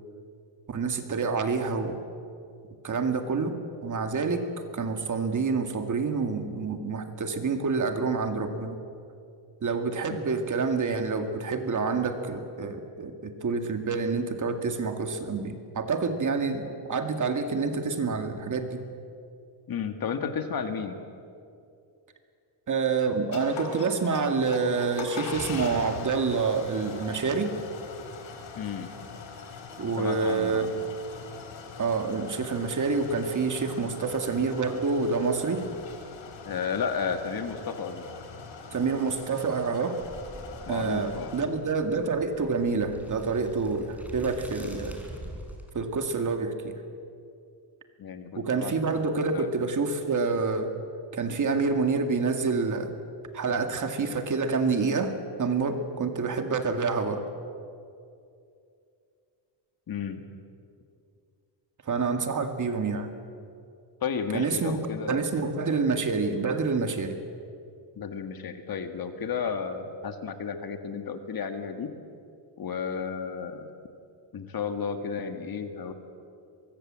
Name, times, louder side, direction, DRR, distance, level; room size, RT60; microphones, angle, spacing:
voice 1, 0.7-2.0 2.8-4.5 4.7-8.8 9.6-18.8 22.7-27.6 29.8-30.9 31.8-35.7 38.7-40.0 40.7-45.0 45.7-46.7 48.4-50.7 51.1-52.9 53.3-57.2 61.9-63.1 64.3-64.8 65.1-67.2, right 4 dB, 35° right, 6 dB, 2.2 m, -27 dB
voice 2, 19.7-21.0 28.5-28.9 30.0-30.7 36.4-38.1 40.7-41.4 48.0-49.1 49.3-49.5 59.9-60.2 64.0-65.2 68.0-71.9 72.6-73.7 74.3-75.9, left 6 dB, 45° left, 7 dB, 2.1 m, -33 dB
sound 1, 23.3-41.5, left 5 dB, 65° left, 4.4 m, -42 dB
sound 2, 40.0-45.7, right 1 dB, 5° right, 4.3 m, -44 dB
23.5 x 23.0 x 7.6 m, 2.5 s
cardioid pair, 125°, 49 cm